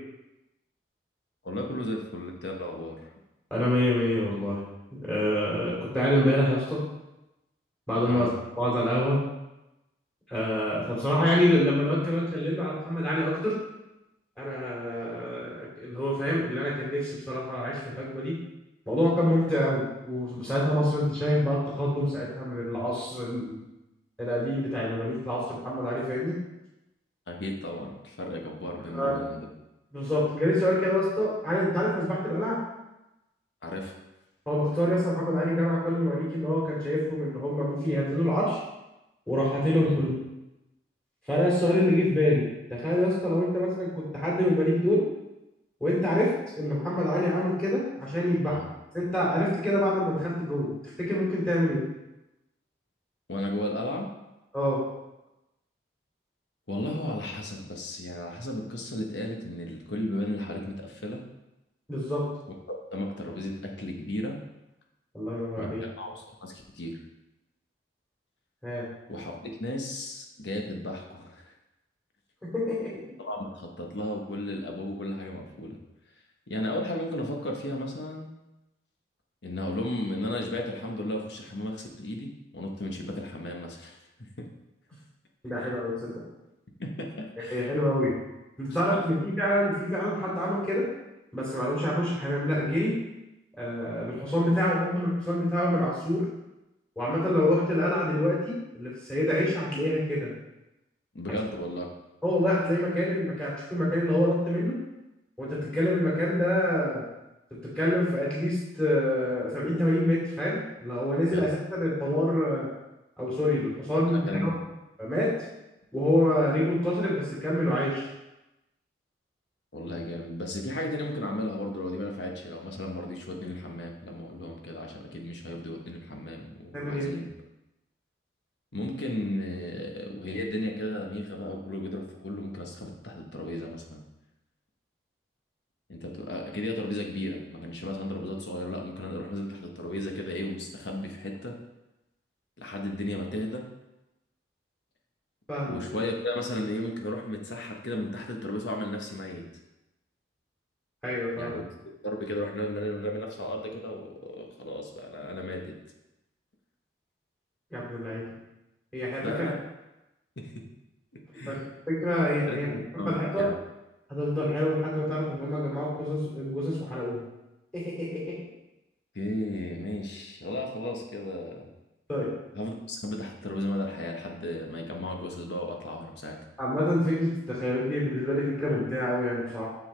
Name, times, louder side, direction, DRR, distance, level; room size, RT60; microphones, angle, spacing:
voice 1, 1.4-3.1 8.1-8.3 27.3-29.5 33.6-33.9 39.8-39.9 48.5-48.7 53.3-54.1 56.7-61.2 62.9-64.4 65.6-67.0 69.1-71.4 73.2-75.8 76.5-78.3 79.4-84.5 85.5-85.6 86.8-87.7 88.7-88.8 101.1-101.9 111.3-111.5 114.3-114.5 119.7-127.3 128.7-134.0 135.9-141.5 142.6-143.6 145.7-149.5 151.3-151.6 152.0-155.7 159.2-159.6 160.4-160.6 161.1-161.6 162.5-163.6 169.1-171.7 172.5-176.4, left 1 dB, 70° left, 1 dB, 1.2 m, -34 dB
voice 2, 3.5-4.6 4.9-6.8 7.9-8.3 8.6-9.2 10.3-13.5 14.4-18.3 18.9-23.6 24.2-26.4 28.9-29.2 29.9-32.6 34.5-38.6 39.3-40.1 41.3-45.0 45.8-46.3 46.6-48.6 48.9-51.8 54.5-54.8 61.9-62.2 65.1-65.8 68.6-68.9 72.4-73.0 85.4-86.1 87.5-88.1 88.6-90.8 91.3-92.9 93.6-96.2 97.0-100.3 102.2-104.7 105.4-107.0 107.7-112.7 113.2-114.5 115.0-115.3 115.9-118.1 126.7-127.1 145.5-145.8 151.0-151.6 157.7-158.2 158.9-159.5 161.5-161.6 161.9-162.7 163.1-163.4 164.1-167.2 167.7-168.3 172.1-172.3 176.6-179.7, left 1 dB, 5° left, -8 dB, 2.7 m, -26 dB
7.2 x 6.9 x 3.4 m, 0.94 s
head